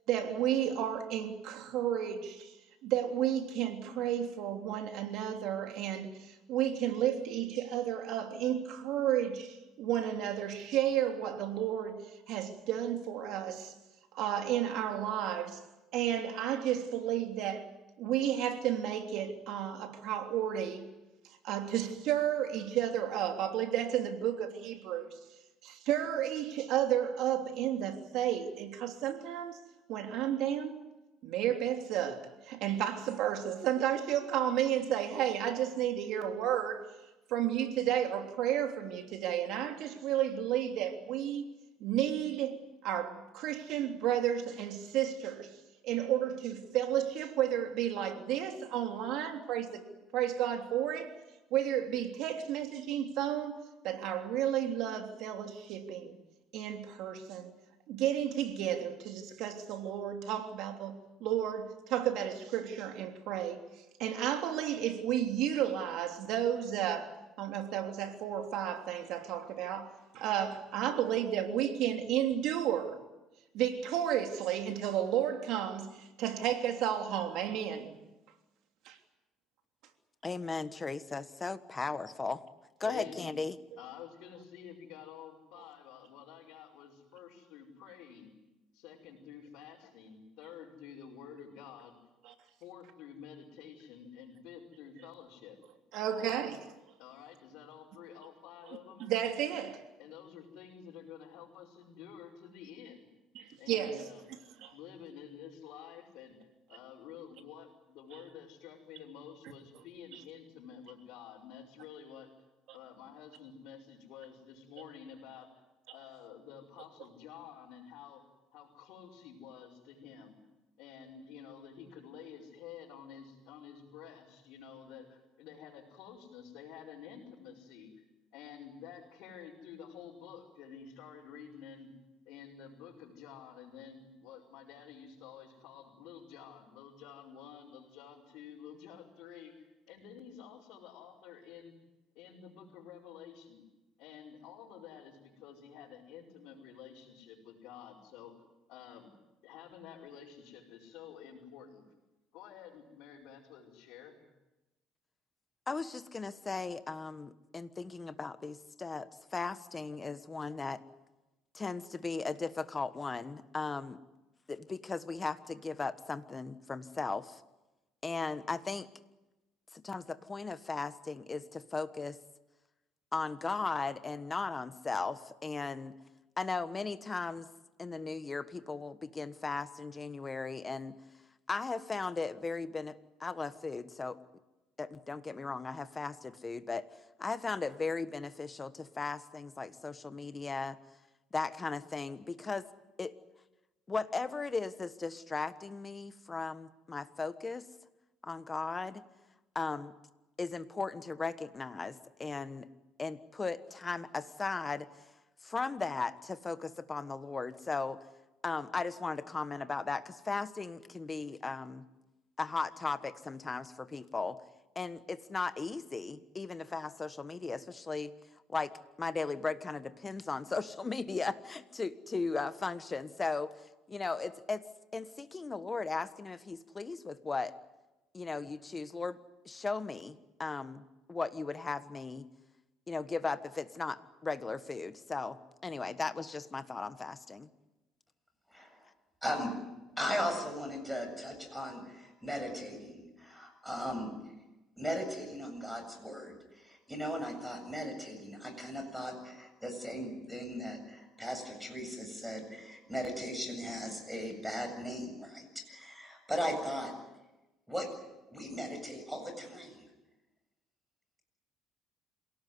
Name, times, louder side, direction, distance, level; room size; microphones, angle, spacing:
voice 1, 0.1-2.5 2.8-13.7 14.1-15.6 15.9-17.7 18.0-20.8 21.4-25.2 25.6-29.6 29.9-30.8 31.2-36.9 37.3-41.4 41.8-45.5 45.8-49.8 50.1-51.2 51.5-56.2 56.5-57.5 57.9-63.6 64.0-73.0 73.5-78.0 78.8-79.0 92.2-92.3 95.9-96.6 98.7-98.8 99.1-99.8 103.3-104.0 104.6-104.7 110.1-110.2 112.7-112.8, right 10 dB, 75° right, 3.1 m, -32 dB
voice 2, 80.2-82.4 82.8-83.5 155.7-160.8 161.5-164.0 164.5-167.4 168.0-168.9 169.7-172.2 173.1-175.9 176.4-177.5 177.8-180.9 181.5-182.9 183.2-184.2 184.8-186.9 187.2-190.8 191.3-192.6 193.0-193.2 193.9-197.7 198.2-199.0 199.5-199.9 200.4-202.7 203.0-204.9 205.4-208.0 208.4-211.8 212.4-214.4 214.7-218.1 218.5-218.7 219.0-223.6 223.9-224.6 224.9-227.5 228.1-229.2 229.4-230.8 231.1-232.3 232.9-237.5, left 4 dB, 20° left, 1.3 m, -37 dB
voice 3, 82.8-83.3 83.8-88.3 88.7-92.0 92.6-95.6 96.1-96.5 97.0-99.1 100.0-103.1 103.6-104.3 104.7-112.3 112.7-115.5 115.9-118.2 118.5-120.4 120.8-128.1 128.3-131.9 132.3-141.7 142.2-143.6 144.0-148.3 148.7-149.1 149.4-151.9 152.3-154.3, left 8 dB, 80° left, 5.3 m, -50 dB
voice 4, 239.2-239.5 240.0-244.1 244.8-256.9 257.7-257.9 258.3-259.9, equal, 5° right, 7.7 m, -38 dB
27.5 x 18.0 x 9.6 m
cardioid pair, 120°, 0 cm